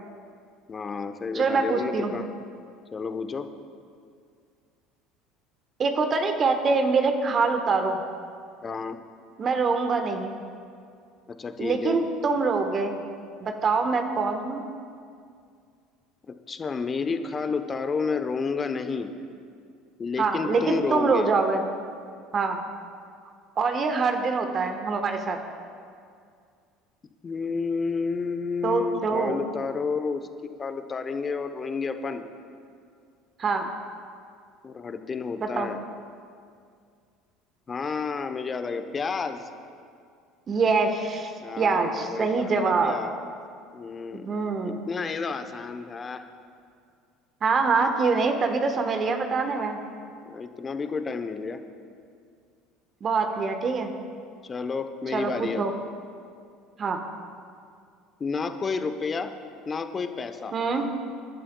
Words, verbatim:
हाँ सही। चलो मैं पूछती हूँ। चलो पूछो। एक होता नहीं, कहते हैं मेरे खाल उतारो, हाँ मैं रोऊंगा नहीं, अच्छा ठीक है। लेकिन तुम रोगे, बताओ मैं कौन हूँ? अच्छा, मेरी खाल उतारो मैं रोऊंगा नहीं, लेकिन हाँ तुम लेकिन तुम रो रोगे। जाओगे। हाँ, और ये हर दिन होता है हमारे साथ। हम्म, सोचो। खाल उतारो, उसकी खाल उतारेंगे और रोएंगे अपन, हाँ और हर दिन होता है। बताओ। हाँ मुझे याद आ गया, प्याज। यस, प्याज हाँ वही सही था, जवाब। प्याज। हम्म, हम्म। इतना ये तो आसान था। हाँ हाँ, क्यों नहीं, तभी तो समय लिया बताने में। इतना भी कोई टाइम नहीं लिया। बहुत लिया, ठीक है। चलो मेरी चलो बारी पूछो। अब। हाँ। ना कोई रुपया, ना कोई पैसा, हम्म।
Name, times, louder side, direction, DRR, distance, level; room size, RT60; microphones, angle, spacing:
voice 1, 0.7-2.2 2.9-3.5 8.6-9.0 11.3-12.0 16.5-19.1 20.0-21.3 27.2-32.2 34.6-35.8 37.7-39.5 41.4-43.3 43.7-44.4 44.6-46.2 50.3-51.6 54.4-55.7 58.2-59.3 59.7-60.5, left 5 dB, 30° left, 8 dB, 0.9 m, -30 dB
voice 2, 1.3-2.1 5.8-8.0 9.4-10.4 11.6-13.0 13.4-14.6 20.2-21.6 22.3-22.6 23.6-25.4 28.6-29.4 33.4-33.7 35.4-35.7 40.5-41.3 41.6-43.0 44.1-44.9 47.4-49.8 53.0-53.9 55.1-55.7 56.8-57.0 60.5-60.9, right 4 dB, 35° right, 5 dB, 1.3 m, -24 dB
26.5 x 12.5 x 2.3 m, 2.2 s
figure-of-eight pair, 65°, 0 cm